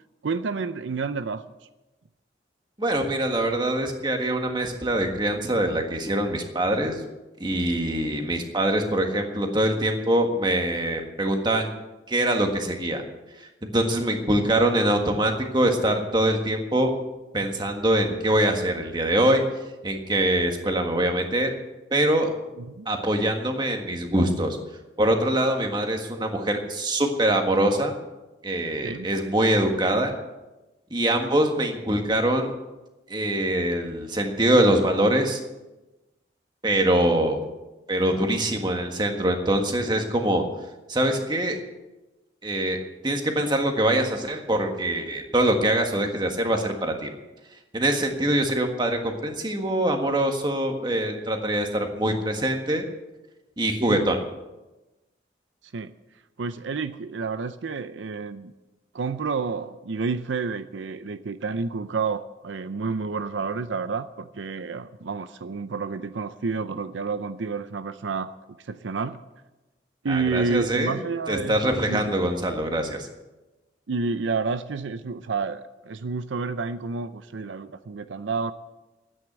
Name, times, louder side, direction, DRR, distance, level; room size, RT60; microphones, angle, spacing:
voice 1, 0.2-1.4 22.6-22.9 28.8-29.1 52.0-52.2 53.9-54.1 55.7-55.9 56.4-58.5 58.9-69.2 70.0-72.3 73.9-78.5, right 4 dB, 80° right, 12 dB, 0.5 m, -30 dB
voice 2, 2.8-7.0 7.4-11.7 12.1-13.0 13.6-16.9 17.3-19.4 19.8-21.5 21.9-22.3 22.8-24.6 25.0-27.9 28.4-30.1 30.9-32.5 33.1-35.4 36.6-37.4 37.9-40.4 40.9-41.6 42.4-42.8 43.0-47.1 47.7-52.8 53.6-54.2 70.1-71.0 71.3-73.1, right 1 dB, 25° right, 4 dB, 1.6 m, -23 dB
12.0 x 9.5 x 8.0 m, 1.1 s
head